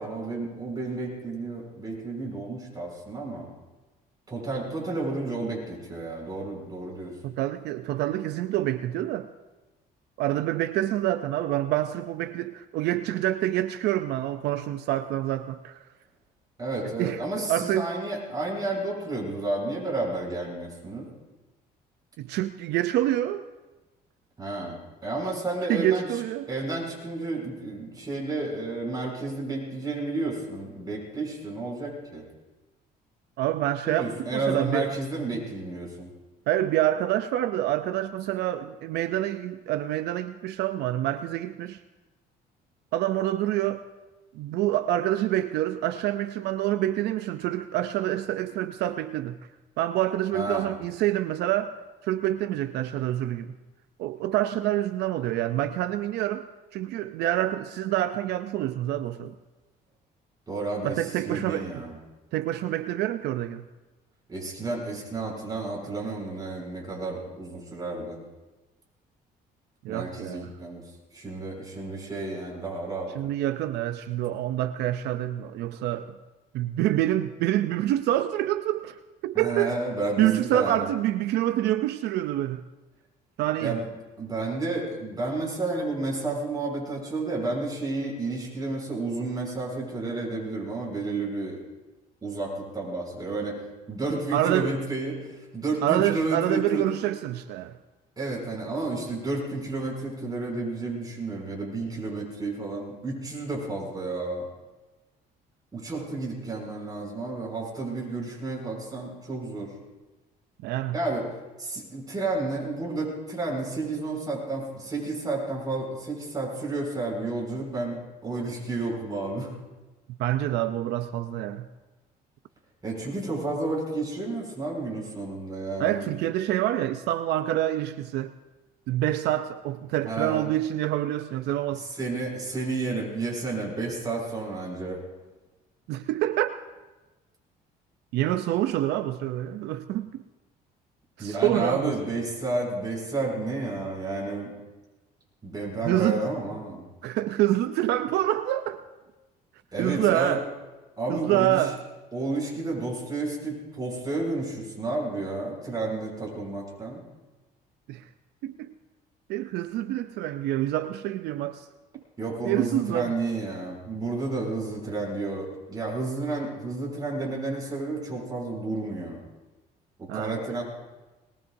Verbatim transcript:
O benim, o benim beklediği, beklediği de olmuştu aslında ama total totale vurunca o bekletiyor ya. Doğru doğru diyorsun. Totalde, totalde kesinlikle o bekletiyor da. Arada bir beklesin zaten abi. Ben, ben sırf o bekle o geç çıkacak diye geç çıkıyorum ben. O konuştuğumuz saatten zaten. Evet, evet. Ama siz Artık aynı aynı yerde oturuyordunuz abi. Niye beraber gelmiyorsunuz? çık geç kalıyor. Ha. E ama sen de Geç evden kalıyor. çık- evden çıkınca e, şeyde e, merkezde bekleyeceğini biliyorsun. Bekle işte ne olacak ki? Abi ben şey Diyorsun. yaptım En azından mesela bir merkezde mi bekleyeyim diyorsun? hayır bir arkadaş vardı. Arkadaş mesela meydana hani meydana gitmiş, tamam mı? Hani merkeze gitmiş. Adam orada duruyor. Bu arkadaşı bekliyoruz. Aşağı inmek için ben de onu beklediğim için çocuk aşağıda ekstra, ekstra bir saat bekledi. Ben bu arkadaşı bekliyorsam Ha. inseydim mesela çocuk beklemeyecekti aşağıda özürlü gibi. O, o tarz şeyler yüzünden oluyor yani. Ben kendim iniyorum. Çünkü diğer arkadaş, siz de erken gelmiş oluyorsunuz abi o sırada. Doğru abi Ben tek tek eskisi başıma gibi be- değil ya. tek başıma beklemiyorum ki orada gidip. Eskiden eskiden hatırlan hatırlamıyor musun ne, ne kadar uzun sürerdi Yok merkeze ya. gitmemiz. Şimdi şimdi şey yani daha rahat. Şimdi yakın, evet, şimdi on dakika aşağıdayım. Yoksa b- benim benim bir buçuk saat sürüyordu. He, ben Bir buçuk bizim de saat yani. artık bir, bir kilometre yokuş sürüyordu beni. Şu an iyi. Yani ben de ben mesela hani bu mesafe muhabbeti açıldı ya ben de şeyi ilişkide mesela uzun mesafe tolere edebilirim ama belirli bir uzaklıktan bahsediyorum. Öyle dört bin Arada kilometreyi dört bin arada arada kilometreyi bir tol- görüşeceksin işte yani. evet hani ama işte dört bin kilometre tolere edebileceğimi düşünmüyorum ya da bin kilometreyi falan üç yüz de fazla ya. Uçakla gidip gelmen lazım abi. Haftada bir görüşmeye kalksan çok zor. Yani Yani s- trenle burada trenle sekiz on saatten sekiz saatten fazla sekiz saat sürüyorsa eğer bir yolculuk ben o ilişkiye yokum abi. bence de abi o biraz fazla yani. E çünkü çok fazla vakit geçiremiyorsun abi günün sonunda yani. Evet, Türkiye'de şey var ya, İstanbul-Ankara ilişkisi. beş saat o te- tren olduğu Ha, için yapabiliyorsun. Yoksa yapamazsın. seni seni yerim yesene beş saat sonra anca. Yemek soğumuş olur abi bu sırada ya. Yani Soğur abi. abi beş saat beş saat ne ya yani ben, ben Hızlı dayanamam ama. hızlı tren bu arada. Evet Hızlı ya. ha. Abi Hızlı o ilişki, ha. o ilişkide Dostoyevski Tolstoy'a dönüşüyorsun abi ya trende takılmaktan. E, hızlı bir de tren gidiyor. yüz altmışla gidiyor max. Yok o hızlı Yarısız lan. tren değil ya. Burada da hızlı tren diyor. Ya hızlı tren, hızlı tren demelerinin sebebi çok fazla durmuyor. O kara Ha. tren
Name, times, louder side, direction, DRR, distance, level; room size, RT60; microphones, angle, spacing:
voice 1, 0.0-3.5 4.3-7.2 16.6-21.1 24.4-26.0 26.5-32.2 33.8-36.1 50.3-50.7 60.5-62.0 64.3-68.2 69.9-70.8 71.1-73.1 79.3-80.9 83.6-83.8 84.2-91.6 92.2-93.6 93.9-96.9 98.2-104.5 105.7-109.7 110.9-111.3 111.6-119.5 122.8-126.1 130.0-130.5 131.8-135.0 141.2-144.5 145.4-146.8 149.7-150.4 151.0-151.7 152.1-157.0 162.2-169.2 170.0-170.6, right 2 dB, 25° right, -2 dB, 7.0 m, -31 dB
voice 2, 7.2-9.3 10.2-15.8 17.0-17.9 22.2-23.4 25.7-26.5 33.4-35.0 36.5-41.8 42.9-43.8 44.3-49.4 49.8-51.7 52.0-53.6 54.0-56.4 56.7-59.3 60.8-61.7 62.3-63.6 69.8-70.5 73.1-76.2 76.5-79.8 80.2-82.6 83.4-83.8 94.3-94.7 95.8-97.8 110.6-111.0 120.2-121.7 125.8-128.3 128.9-131.9 135.9-136.6 138.1-140.2 141.2-142.0 145.8-146.2 147.0-148.8 149.8-150.4 151.1-151.8 157.9-158.1 158.4-158.7 159.3-161.7 162.4-163.1 170.1-170.4, right 13 dB, 80° right, 11 dB, 0.6 m, -27 dB
22.0 x 20.5 x 2.7 m, 1.1 s
cardioid pair, 110°, 17 cm